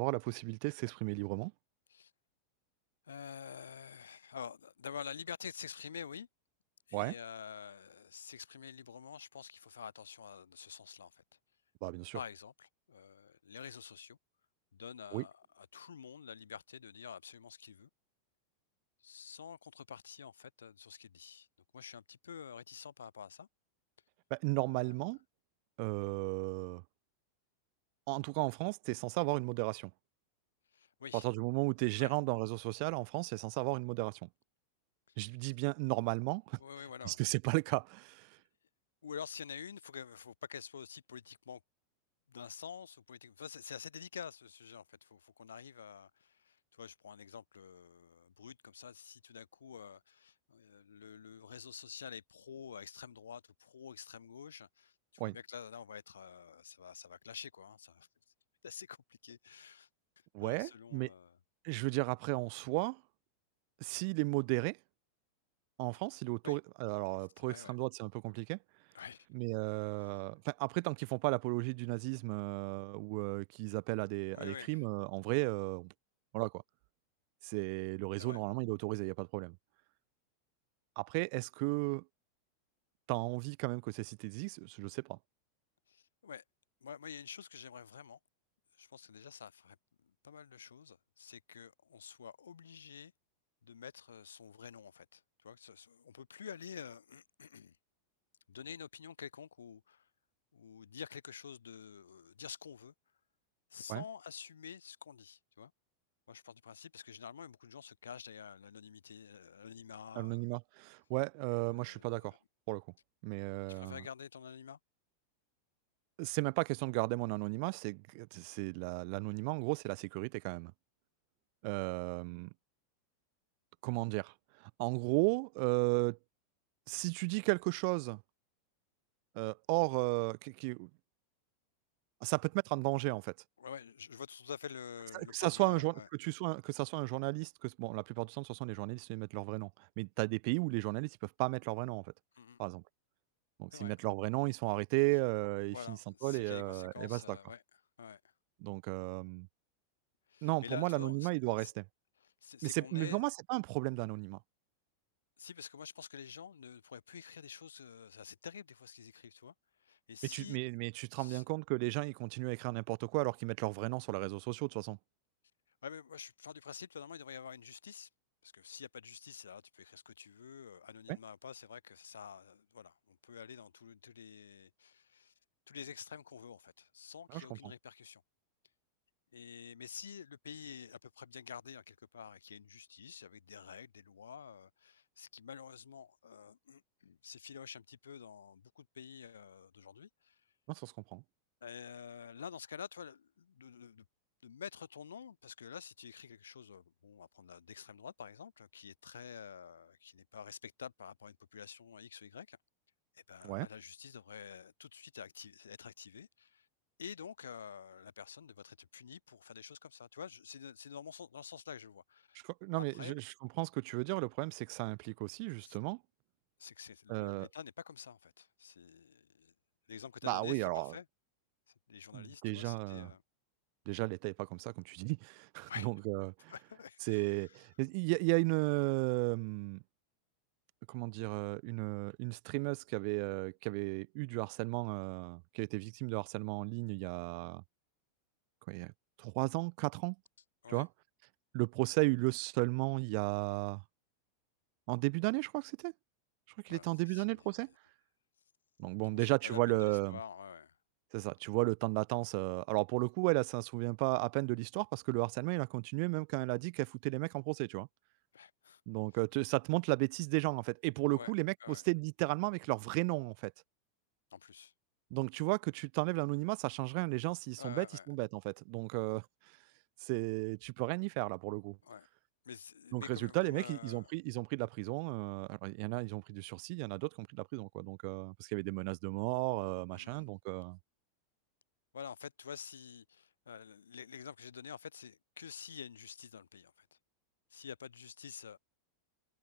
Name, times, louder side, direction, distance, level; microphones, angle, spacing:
voice 1, 0.0-1.5 6.9-7.1 11.8-12.2 15.1-15.2 24.3-25.2 25.8-26.8 28.1-29.9 31.2-34.3 35.2-36.6 37.1-38.3 55.2-55.4 60.3-61.1 61.6-63.0 63.8-64.8 65.8-68.6 69.3-75.9 76.3-76.6 77.4-79.6 81.0-82.0 83.1-85.2 103.9-104.0 110.2-112.4 112.7-112.8 113.2-114.0 116.2-120.7 121.6-122.5 123.8-124.3 124.6-126.2 126.9-128.2 129.4-130.9 132.2-133.3 135.1-139.7 140.0-142.1 142.6-142.8 143.6-146.0 146.2-147.4 148.6-149.5 150.4-151.8 152.6-154.4 160.3-165.0 171.1-171.2 177.3-177.6 190.7-191.2 203.4-203.7 212.4-216.0 217.1-217.5 220.2-220.9 222.1-223.1 223.9-226.5 227.1-229.8 230.9-237.6 238.7-238.9 239.2-240.2 240.7-240.9 241.5-243.8 244.9-245.9 246.6-247.7 248.8-250.2 251.1-257.9 258.9-263.5 265.1-269.3 270.0-271.8 272.9-280.8, right 34 dB, 45° right, 0.5 m, -34 dB
voice 2, 3.1-6.3 6.9-11.2 12.1-14.2 14.7-17.9 19.0-21.5 21.7-23.5 24.7-25.0 30.7-31.3 32.0-32.2 36.6-37.2 39.0-41.6 42.3-58.1 58.6-59.9 60.4-61.4 66.4-66.6 67.4-67.8 68.9-69.3 70.0-70.3 74.3-74.8 78.2-78.4 85.9-86.4 86.8-88.2 88.8-89.8 90.2-93.1 93.6-97.8 98.5-100.1 100.5-102.9 103.7-105.7 106.3-110.5 111.5-112.4 113.7-114.8 133.6-136.1 136.5-136.6 142.3-142.6 143.7-143.9 145.7-147.6 148.0-148.2 150.3-151.7 152.2-153.2 155.4-159.5 159.8-160.7 161.2-161.4 165.8-168.1 168.4-175.3 175.7-178.2 179.3-190.4 191.6-194.0 194.4-202.6 203.1-206.7 207.0-212.4 212.8-213.2 215.6-215.8 216.6-219.5 219.9-221.1 221.7-223.2 225.7-225.9 226.5-227.6 240.6-240.9 246.7-247.4 249.0-250.8 258.3-258.8 261.1-261.3 261.6-261.8 264.3-264.7 267.6-268.1 271.8-272.1 272.4-274.1 279.9-280.3 281.9-287.0 287.5-288.6, left 7 dB, 70° left, 2.3 m, -49 dB
figure-of-eight pair, 90°, 0 cm